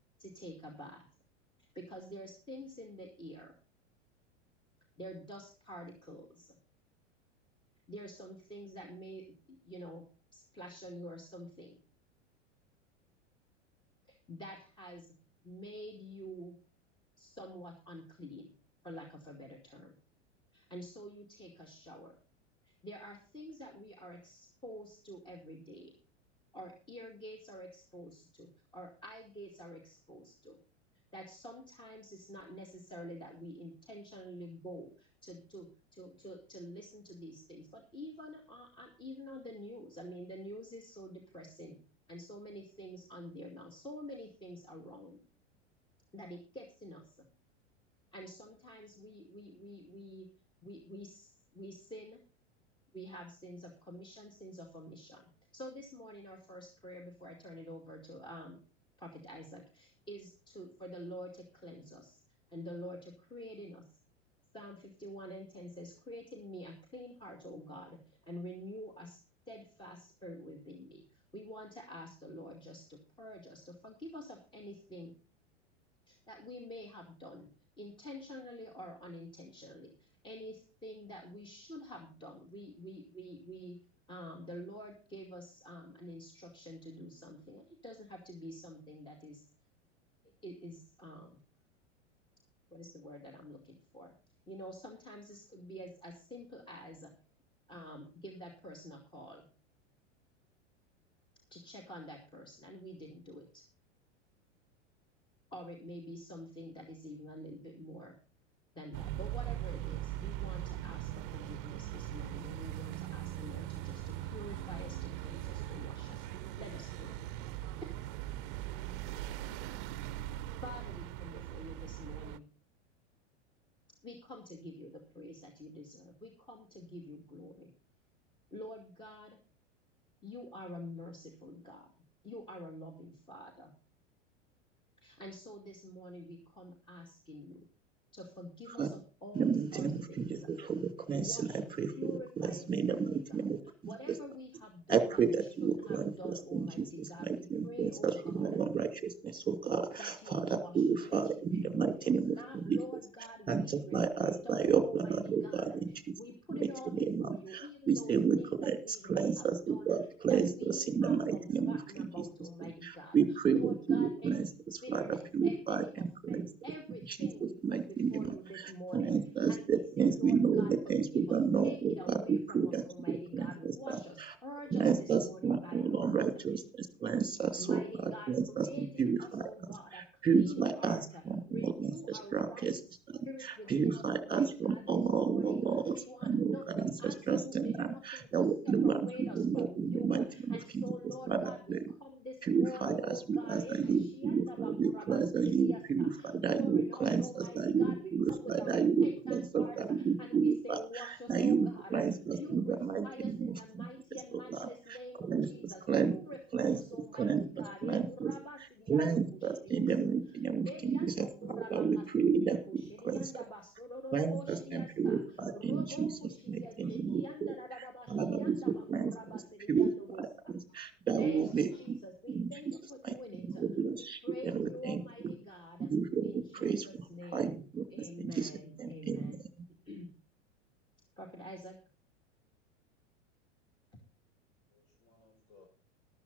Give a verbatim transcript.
to take a bath because there's things in the air. There are dust particles. There are some things that may, you know, splash on you or something that has made you somewhat unclean, for lack of a better term. And so you take a shower. There are things that we are exposed to every day. Our ear gates are exposed to, our eye gates are exposed to. That sometimes it's not necessarily that we intentionally go to to to to, to listen to these things, but even on even on the news. I mean, the news is so depressing, and so many things on there now. So many things are wrong that it gets in us, and sometimes we we we we we we, we sin. We have sins of commission, sins of omission. So this morning, our first prayer before I turn it over to um, Prophet Isaac is to for the Lord to cleanse us and the Lord to create in us. Psalm fifty-one and ten says, "Create in me a clean heart, O God, and renew a steadfast spirit within me." We want to ask the Lord just to purge us, to forgive us of anything that we may have done, intentionally or unintentionally. Anything that we should have done. We, we, we, we, um, the Lord gave us um, an instruction to do something. It doesn't have to be something that is, it is, um, what is the word that I'm looking for? You know, sometimes this could be as, as simple as um, give that person a call to check on that person, and we didn't do it. Or it may be something that is even a little bit more than that. But whatever it is, we want to ask for forgiveness this morning. We want to ask the Lord to just to purify us, to cleanse us, to wash us. Let us pray. Father, we come before you this morning. We come to give you the praise that you deserve. We come to give you glory. Lord God, you are a merciful God. You are a loving Father. And so this morning we come asking you to forgive us of all the things. I pray for your bless me in the mighty name of whatever we have done, I pray that you will cleanse us in Jesus' mighty name. Cleanse us from all unrighteousness, O God. Father, purify in the mighty name of Jesus. Sanctify us by your blood, O God, in Jesus' mighty name. We say we cleanse, cleanse us, O God. Cleanse us in the mighty name of Jesus. We pray that you will cleanse us, Father, purify and cleanse us in Jesus' mighty name. Cleanse us the things we know, the things we don't know, O God. We pray that you will cleanse us. Cleanse us from all unrighteousness. Cleanse us, O God. Cleanse us and purify us. Purify us from all ancestral curses. Purify us from all our laws and all ancestral sin. That the one who will know in the mighty name of Jesus, Father, purify us. We ask that you purify. We ask that you will purify, that you will cleanse us, that you will purify, that you will cleanse us, that you will purify, that you will cleanse us in the mighty name of Jesus, O God. Cleanse us, cleanse us, cleanse us, cleanse us, cleanse us, cleanse us in the mighty name of Jesus, Father. We pray that you cleanse us, cleanse us and purify in Jesus' mighty name. Father, we say cleanse us, purify us, that will make in Jesus' mighty name. We bless you and we thank you. We give you praise for Christ. In Jesus' name, amen. Prophet Isaac.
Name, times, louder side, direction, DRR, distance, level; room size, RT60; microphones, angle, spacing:
voice 1, 0.2-1.1 1.6-3.6 5.0-6.6 7.9-10.0 10.3-11.8 14.1-15.2 15.4-16.6 17.2-18.5 18.8-20.0 20.5-22.2 22.6-25.9 26.5-30.6 31.1-41.8 42.1-45.2 46.1-47.3 48.1-50.3 50.6-52.2 52.9-58.6 59.0-62.2 62.5-63.9 64.5-69.2 69.5-75.2 76.1-77.5 77.8-83.8 84.1-89.4 90.4-91.4 92.7-94.2 94.5-97.1 97.7-99.5 101.5-103.6 105.5-108.2 108.7-116.3 116.6-117.2 117.8-117.9 118.2-118.3 120.6-122.5 124.0-127.7 128.5-129.4 130.2-131.9 132.2-133.7 135.0-137.7 138.1-140.5 141.1-148.6 150.0-160.0 160.3-164.5 164.8-176.5 177.6-182.8 183.2-210.0 210.3-220.5 221.2-225.9 226.2-227.6 227.9-229.4 229.9-230.1 231.2-231.8, equal, 15° left, 3 dB, 2.4 m, -48 dB
sound 1, 108.9-122.4, right 14 dB, 45° right, 0.8 m, -40 dB
voice 2, 139.3-141.5 141.8-143.6 144.9-152.8 153.5-155.9 156.6-158.8 159.1-162.2 162.6-166.5 167.1-174.3 174.7-176.6 177.0-179.5 179.9-182.8 183.4-185.9 186.2-191.8 192.4-203.9 204.6-204.7 205.2-206.1 206.5-206.8 207.2-207.4 207.8-208.3 208.9-213.2 214.1-216.1 216.5-217.5 218.1-219.1 219.7-219.9 220.2-220.3 220.7-222.0 222.3-222.5 223.0-223.1 223.6-225.3 225.8-226.9 227.3-228.0 228.4-228.5 228.8-229.3, right 6 dB, 15° right, 8 dB, 2.5 m, -32 dB
voice 3, 216.8-217.4 219.1-219.2 219.5-219.7 221.4-221.8 223.5-223.6 234.7-235.6, left 3 dB, 40° left, 3 dB, 4.3 m, -61 dB
13.5 x 12.0 x 4.0 m, 0.36 s
figure-of-eight pair, 95°, 37 cm